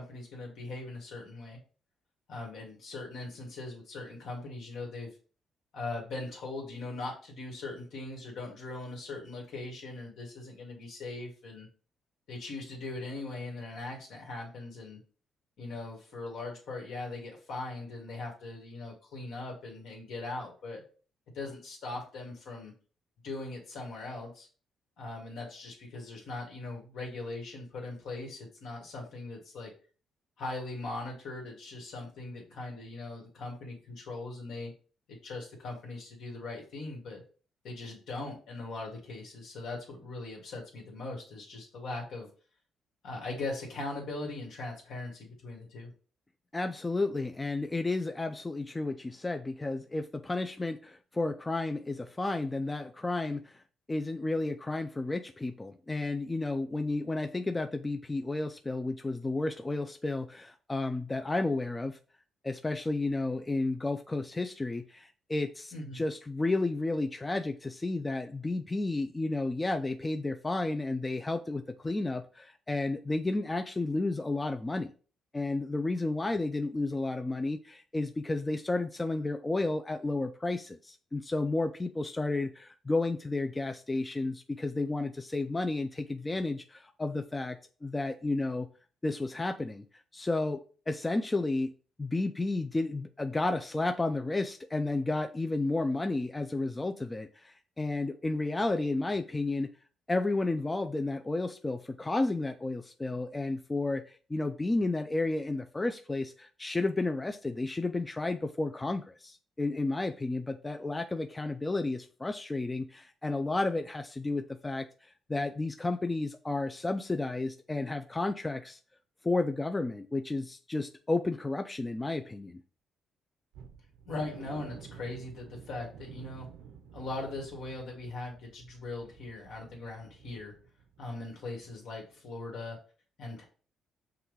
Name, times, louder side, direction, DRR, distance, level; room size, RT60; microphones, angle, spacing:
voice 1, 0.0-1.6 2.3-5.1 5.7-11.7 12.3-15.0 15.6-20.8 21.3-22.7 23.2-24.5 25.0-29.7 30.4-34.7 35.1-37.2 37.6-42.3 43.0-45.9 65.7-66.0 124.0-126.5 126.9-130.5 131.0-132.8 133.2-133.4, left 2 dB, 70° left, 1 dB, 1.6 m, -40 dB
voice 2, 46.5-53.6 53.9-62.0 62.4-74.9 75.3-88.7 89.0-89.8 90.1-90.6 90.9-91.7 92.0-99.7 100.1-114.9 115.3-118.8 119.2-122.6, left 2 dB, 20° left, 7 dB, 0.3 m, -32 dB
sound 1, 123.5-131.3 131.6-131.8 132.2-132.3, right 7 dB, 90° right, 0.6 m, -51 dB
5.7 x 2.3 x 3.3 m, 0.39 s
cardioid pair, 90°, 0 cm